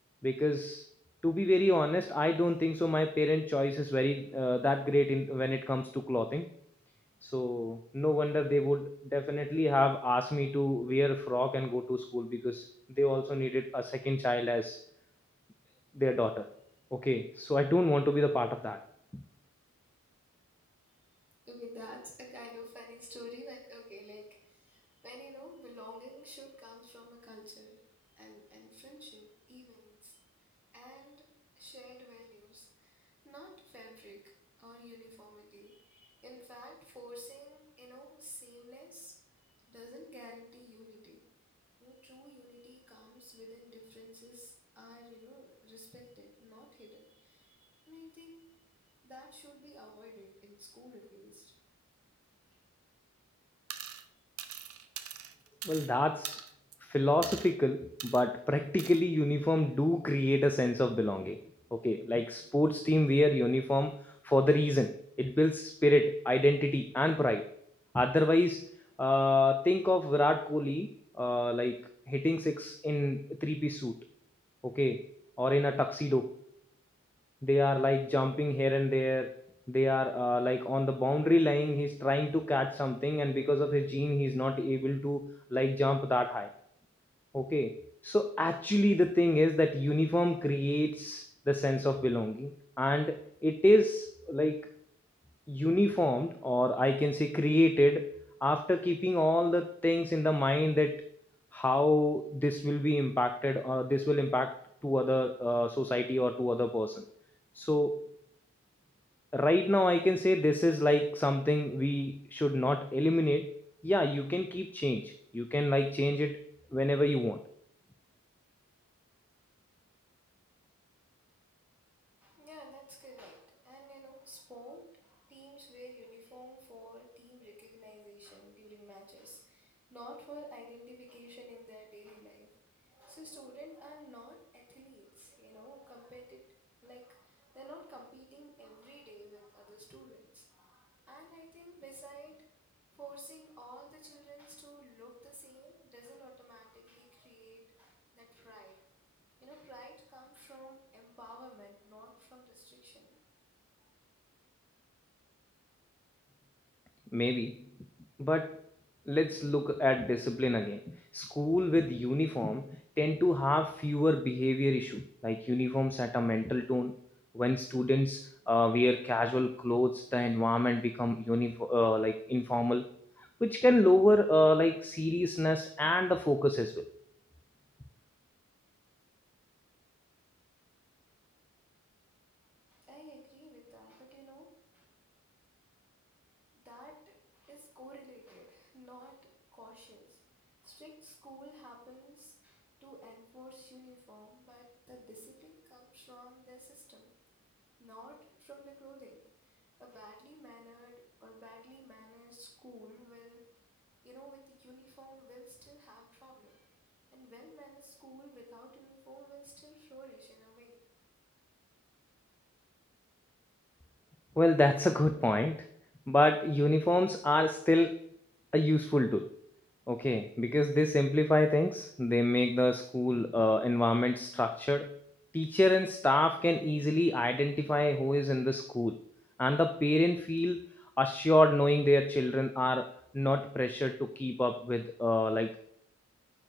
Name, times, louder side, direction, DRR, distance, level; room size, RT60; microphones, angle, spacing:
voice 1, 0.2-0.8 1.2-6.5 7.2-12.6 13.0-14.8 15.9-16.5 16.9-18.8 55.6-56.4 56.8-61.4 61.7-67.5 67.9-68.7 69.0-70.9 71.2-73.9 74.6-75.1 75.4-76.3 77.4-79.4 79.7-86.5 87.3-94.7 95.5-101.1 101.5-104.6 104.8-107.0 107.5-108.0 109.3-116.4 116.7-117.4 157.1-157.6 158.2-158.6 159.1-167.0 167.3-172.9 173.2-176.9 214.4-215.7 216.1-218.0 218.5-219.4 219.9-224.9 225.3-229.0 229.4-230.6 231.0-235.6, left 1 dB, 10° left, 8 dB, 0.3 m, -28 dB
voice 2, 21.5-27.8 28.1-30.2 30.7-34.3 34.6-39.1 39.4-41.2 41.8-48.5 49.0-51.5 52.5-52.6 122.2-132.5 132.8-136.4 136.8-142.5 142.9-148.8 149.4-153.2 182.7-184.5 184.7-184.9 186.5-190.2 190.6-197.1 197.8-203.4 204.0-206.7 207.1-210.8, equal, 5° right, -2 dB, 2.4 m, -52 dB
sound 1, 53.7-54.0 54.4-55.9 56.2-56.7 57.2-57.5 58.0-58.2 58.8-59.0, right 9 dB, 85° right, 0.8 m, -42 dB
8.9 x 6.0 x 4.9 m, 0.73 s
head